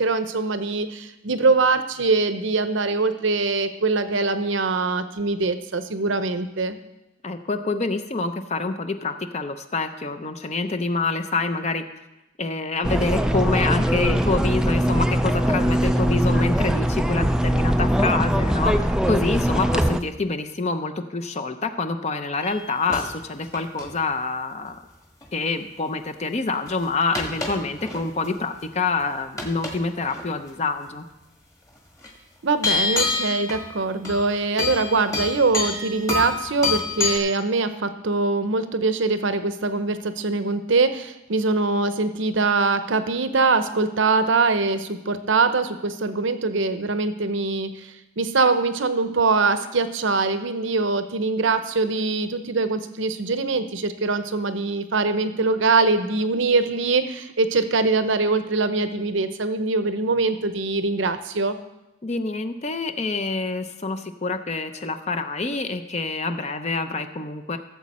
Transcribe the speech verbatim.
Però insomma di di provarci e di andare oltre quella che è la mia timidezza sicuramente. Ecco, e puoi benissimo anche fare un po' di pratica allo specchio, non c'è niente di male, sai, magari, ehm, a vedere come anche il tuo viso, insomma, che cosa trasmette il tuo viso mentre dici quella determinata frase, no, così insomma puoi sentirti benissimo molto più sciolta quando poi nella realtà succede qualcosa che può metterti a disagio, ma eventualmente con un po' di pratica eh, non ti metterà più a disagio. Va bene, okay, d'accordo. E allora guarda, io ti ringrazio perché a me ha fatto molto piacere fare questa conversazione con te. Mi sono sentita capita, ascoltata e supportata su questo argomento che veramente mi, mi stava cominciando un po' a schiacciare. Quindi io ti ringrazio di tutti i tuoi consigli e suggerimenti. Cercherò insomma di fare mente locale, di unirli e cercare di andare oltre la mia timidezza. Quindi io per il momento ti ringrazio. Di niente e sono sicura che ce la farai e che a breve avrai comunque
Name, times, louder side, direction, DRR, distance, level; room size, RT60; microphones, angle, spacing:
voice 1, 0.0-6.8 32.4-61.6, right 3 dB, 70° right, 10 dB, 0.8 m, -23 dB
voice 2, 7.2-11.8 12.4-24.9 25.3-31.1 62.0-67.6, left 3 dB, 35° left, 8 dB, 0.6 m, -26 dB
sound 1, 12.8-20.0, equal, 5° right, 0.3 m, -21 dB
sound 2, 22.4-23.1 23.4-24.0 25.2-25.3 26.7-28.3 28.5-29.0 29.4-29.8 30.0-30.2 32.0-32.1 32.6-33.7 34.0-34.3 34.6-37.2, left 4 dB, 15° left, 1.4 m, -27 dB
15.5 x 7.3 x 4.3 m, 0.94 s
head